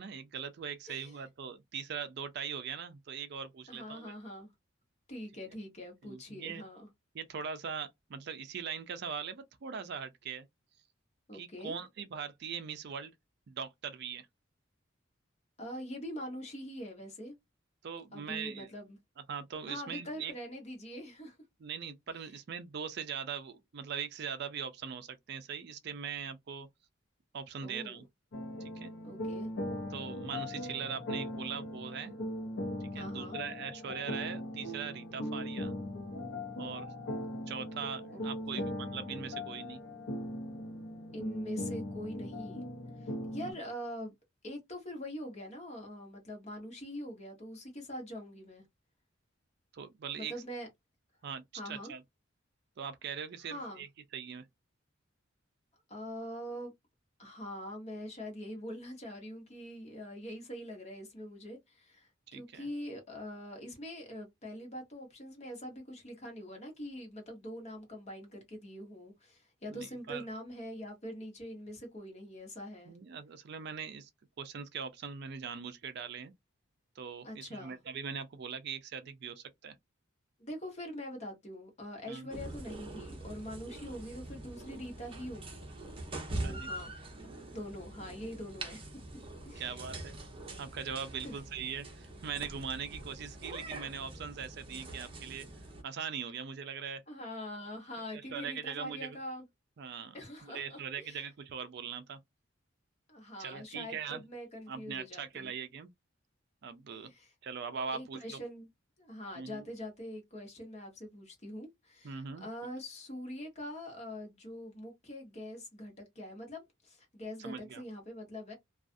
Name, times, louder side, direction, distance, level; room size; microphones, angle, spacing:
voice 1, 0.0-4.1 6.0-6.6 7.1-10.4 11.3-13.1 13.5-14.3 17.8-18.7 19.3-20.3 21.6-26.7 27.3-28.0 28.6-28.9 29.9-32.2 32.9-35.7 36.6-36.9 37.5-39.8 49.7-50.3 51.2-52.0 52.8-53.9 54.1-54.4 62.3-62.7 69.7-70.2 72.9-74.1 74.4-76.3 77.0-79.7 82.1-82.3 86.4-86.7 89.6-90.1 90.6-95.5 95.8-97.0 98.1-99.2 99.8-102.2 103.4-104.2 104.7-105.9 106.6-107.1 107.4-108.4 109.4-109.6 112.0-112.5 117.4-117.8, right 6 dB, 55° right, 0.4 m, -41 dB
voice 2, 3.7-4.5 5.1-6.9 11.3-11.7 15.6-17.4 18.1-19.0 19.7-21.4 27.6-28.0 29.0-29.5 33.0-33.4 38.1-38.2 38.5-38.6 41.1-42.6 43.0-44.1 44.4-48.6 50.2-50.7 51.5-51.9 53.5-53.8 55.9-56.7 57.2-72.9 77.2-77.8 80.4-85.7 86.3-86.9 87.5-88.8 89.4-89.9 91.2-91.4 97.1-99.4 100.1-101.2 103.1-105.5 106.9-107.3 107.9-108.7 109.0-118.5, equal, 35° left, 1.0 m, -44 dB
sound 1, 28.3-43.5, left 1 dB, 60° left, 0.6 m, -39 dB
sound 2, 82.3-95.8, right 2 dB, 30° right, 0.7 m, -44 dB
2.4 x 2.3 x 2.5 m
head